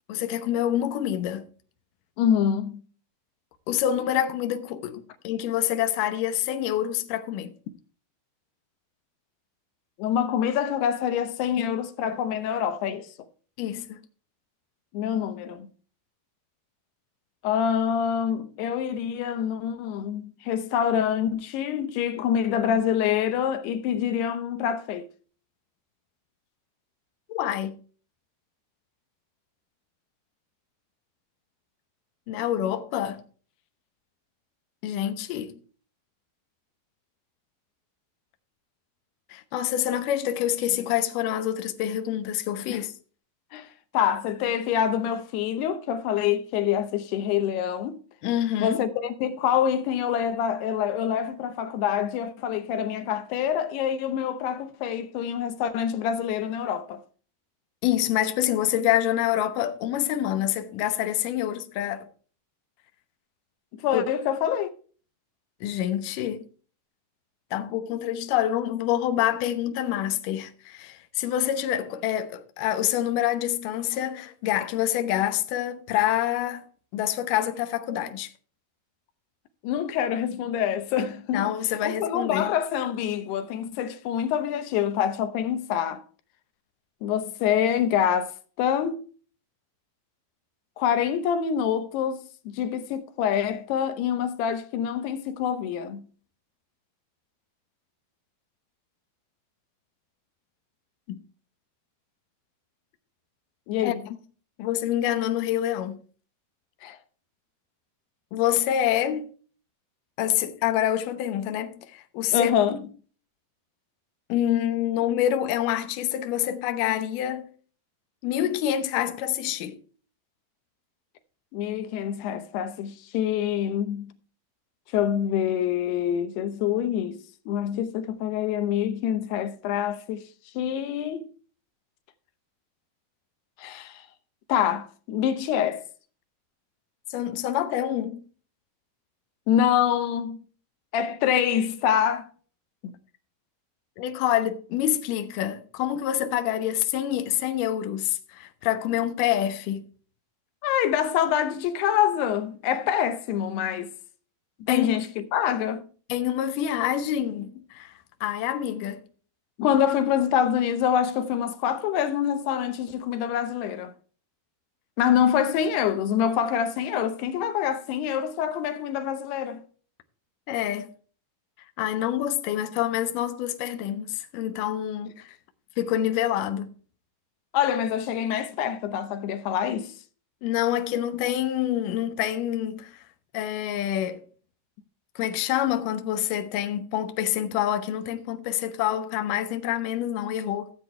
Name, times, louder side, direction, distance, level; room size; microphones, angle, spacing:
voice 1, 0.1-1.5 3.7-7.5 13.6-14.0 27.3-27.8 32.3-33.2 34.8-35.6 39.3-42.9 48.2-48.8 57.8-62.1 63.9-64.0 65.6-66.4 67.5-76.6 76.9-78.3 81.3-82.5 101.1-101.2 103.8-104.2 104.6-106.0 108.3-109.3 110.2-112.8 114.3-117.5 118.2-119.8 137.1-138.2 144.0-149.9 154.7-155.1 156.1-157.9 158.2-159.0 170.5-170.9 171.8-175.3 175.8-176.7 180.4-183.0 183.3-184.2 185.2-190.7, left 12 dB, 70° left, 2.3 m, -26 dB
voice 2, 2.2-2.8 10.0-13.1 14.9-15.7 17.4-25.1 42.7-42.9 43.5-43.7 43.9-48.0 48.6-57.0 63.7-64.7 79.6-81.5 81.8-86.0 87.0-88.3 88.6-89.0 90.8-96.1 103.7-104.0 106.8-107.0 112.3-112.8 121.5-124.1 124.9-130.3 130.6-131.3 133.6-134.0 134.5-135.8 139.5-140.4 140.9-142.3 142.8-142.9 150.6-153.9 154.6-155.8 159.6-163.9 165.0-169.6 177.5-180.0, left 9 dB, 90° left, 2.9 m, -26 dB
15.0 x 8.1 x 3.2 m
omnidirectional pair, 4.5 m